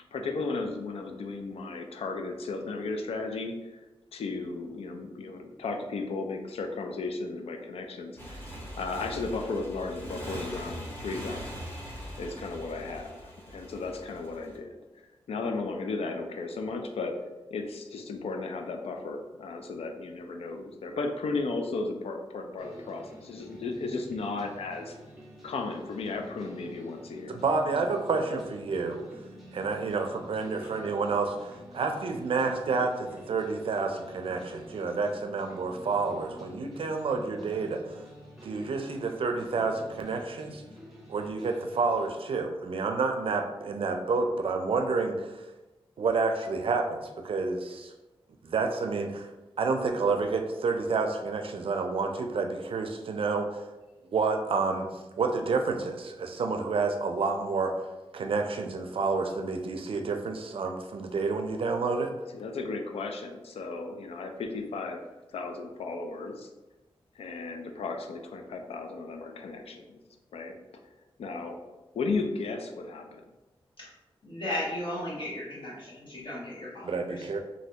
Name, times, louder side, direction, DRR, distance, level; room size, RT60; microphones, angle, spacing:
voice 1, 0.1-3.6 4.1-8.5 8.8-11.7 12.2-14.7 15.3-17.2 17.5-25.0 25.4-27.4 62.3-65.0 65.3-66.5 67.2-70.0 70.3-70.6 71.2-71.6 71.9-73.2, left 3 dB, 80° left, 5 dB, 0.4 m, -35 dB
Motorcycle, 8.2-14.6, equal, 20° left, 1.0 m, -41 dB
sound 1, 22.6-42.1, equal, ahead, 0.9 m, -49 dB
voice 2, 27.3-29.0 29.5-38.0 38.4-40.6 41.1-45.4 46.0-47.9 48.4-49.3 49.6-53.6 54.0-54.9 55.2-57.7 58.1-62.1 76.8-77.4, right 4 dB, 65° right, 4 dB, 0.4 m, -29 dB
voice 3, 74.2-77.2, left 1 dB, 55° left, -7 dB, 1.4 m, -35 dB
3.1 x 2.6 x 2.8 m, 1.1 s
cardioid pair, 65°, 10 cm